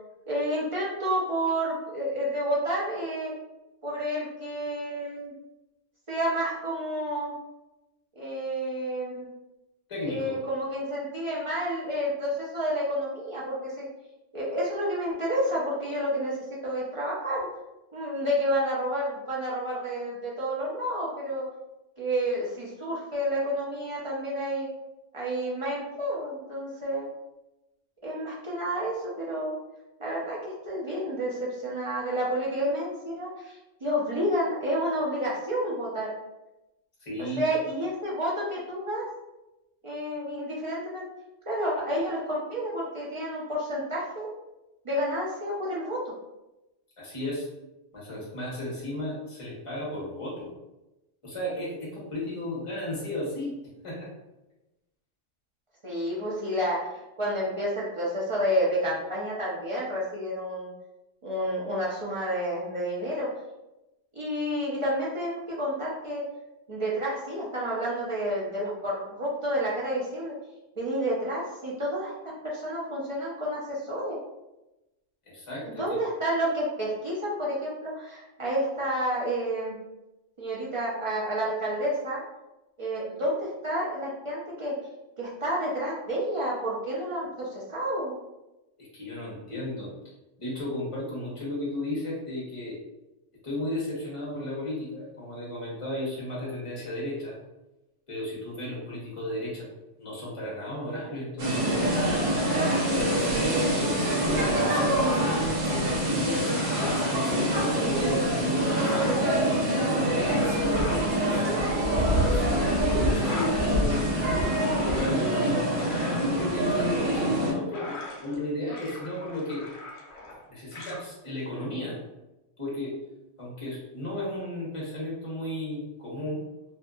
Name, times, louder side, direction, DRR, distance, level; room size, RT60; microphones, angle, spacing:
voice 1, 0.3-3.3 3.8-5.3 6.1-7.4 8.2-9.3 10.1-13.9 14.3-17.5 17.9-21.4 22.0-24.7 25.1-27.1 28.0-29.5 30.0-36.1 37.2-39.1 39.8-41.1 41.5-44.3 44.8-46.0 55.8-56.9 57.2-60.7 61.2-63.3 64.1-66.2 66.7-70.3 70.8-72.1 72.4-74.2 75.7-79.8 80.4-82.2 82.8-84.8 85.2-88.1, equal, 50° right, -6 dB, 0.4 m, -30 dB
voice 2, 9.9-10.4 37.0-37.4 47.0-47.5 47.9-50.5 51.2-53.5 53.8-54.1 75.3-76.0 88.8-89.9 90.4-92.8 93.4-97.4 98.1-99.7 100.0-101.9 102.9-109.3 110.0-111.7 112.2-115.6 116.2-119.6 120.5-122.0 122.6-122.9 123.4-126.4, left 1 dB, 30° left, -6 dB, 0.9 m, -34 dB
sound 1, 101.4-117.5, right 1 dB, 70° right, 1.1 m, -25 dB
sound 2, 106.4-107.6 108.1-118.4 118.7-120.4 120.7-121.0, left 2 dB, 55° left, 0.6 m, -40 dB
2.6 x 2.5 x 2.3 m, 0.97 s
omnidirectional pair, 1.3 m